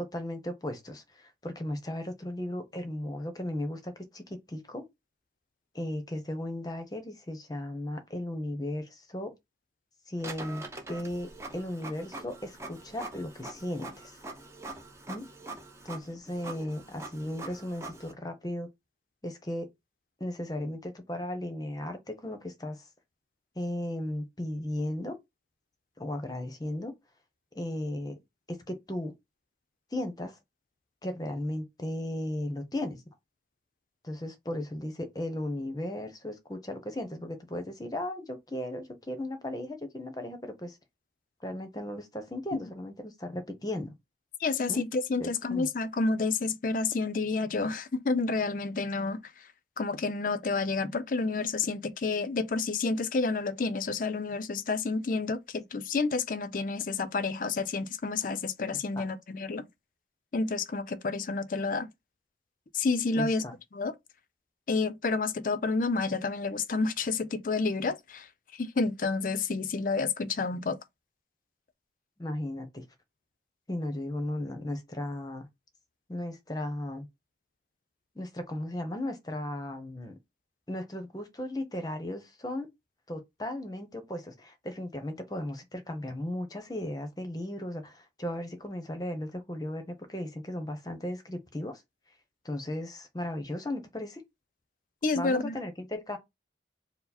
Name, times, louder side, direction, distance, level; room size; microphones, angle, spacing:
voice 1, 0.0-4.8 5.7-9.3 10.1-14.2 15.1-15.3 15.8-18.7 19.2-19.7 20.2-22.9 23.6-25.2 26.0-26.9 27.5-28.2 28.5-29.1 29.9-30.4 31.0-33.0 34.0-40.8 41.4-43.9 44.7-44.8 45.2-45.7 58.7-58.8 63.1-63.5 72.2-72.8 73.7-75.5 76.1-77.1 78.1-80.1 80.7-82.7 83.1-91.8 92.4-94.2 95.1-96.2, left 1 dB, 20° left, 0.8 m, -36 dB
Printer, 10.2-18.1, right 2 dB, 15° right, 0.6 m, -44 dB
voice 2, 44.4-49.2 49.8-59.7 60.3-61.9 62.7-63.4 63.7-63.9 64.7-68.3 68.6-70.8 95.0-95.6, left 4 dB, 45° left, 0.5 m, -29 dB
4.6 x 2.0 x 4.1 m
head